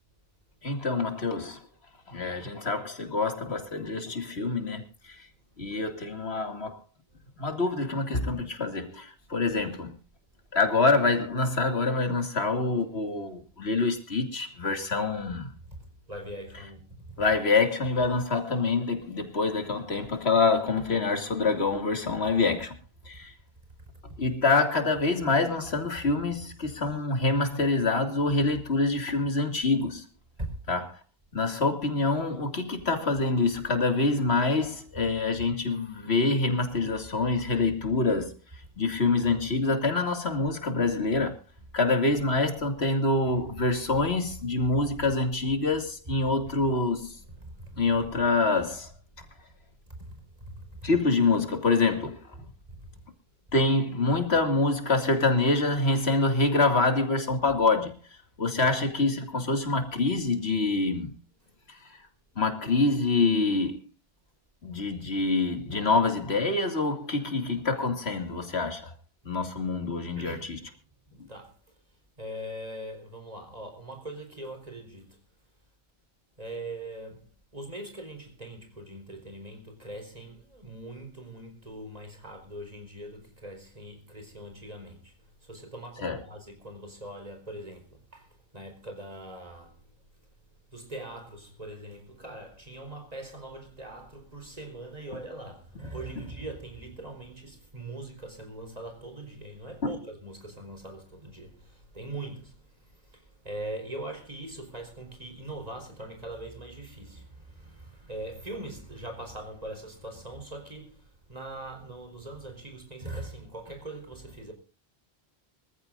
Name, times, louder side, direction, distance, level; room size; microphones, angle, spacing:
voice 1, 0.6-1.6 2.1-5.3 5.6-6.8 7.4-10.0 10.5-15.5 17.2-22.7 23.1-23.3 24.2-30.1 30.7-31.0 31.3-38.3 38.8-41.3 41.7-47.2 47.8-48.9 50.8-52.3 53.5-58.0 58.4-61.1 61.7-62.0 62.4-63.8 64.6-68.9 69.2-70.6 86.0-86.2 99.8-100.0, left 3 dB, 85° left, 2.5 m, -26 dB
voice 2, 16.1-16.8 30.4-30.5 47.4-47.8 50.5-50.9 58.6-58.7 65.7-66.0 70.2-70.5 71.3-71.5 72.2-75.2 76.4-77.2 77.5-85.1 85.5-88.3 88.5-89.7 90.7-102.5 103.1-111.0 111.3-114.5, right 1 dB, 40° right, 4.7 m, -41 dB
24.5 x 15.0 x 2.5 m
omnidirectional pair, 1.1 m